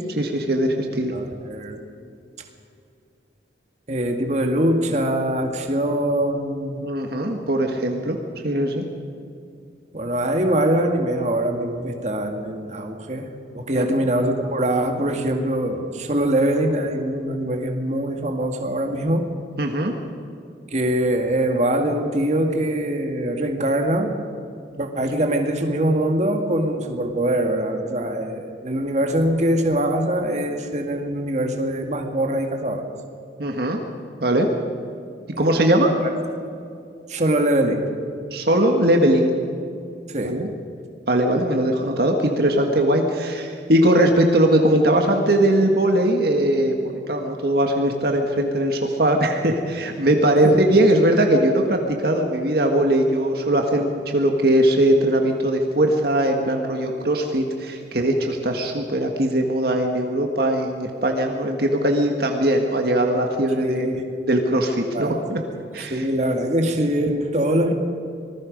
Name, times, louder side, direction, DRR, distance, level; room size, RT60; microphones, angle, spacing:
voice 1, 0.1-1.2 6.8-8.2 8.4-8.8 13.7-14.1 19.6-19.9 33.4-33.8 34.2-34.5 35.4-35.9 38.3-39.4 40.2-40.5 41.1-63.9 64.3-65.4 65.7-66.0, right 1 dB, 55° right, 3 dB, 1.7 m, -20 dB
voice 2, 1.1-1.8 3.9-6.8 9.9-13.3 13.5-19.3 20.7-24.2 24.8-32.9 37.1-37.9 40.1-40.4 50.4-50.6 63.6-64.0 64.9-65.1 65.5-67.7, right 1 dB, 40° right, 4 dB, 2.0 m, -23 dB
25.5 x 19.5 x 5.3 m, 2.6 s
head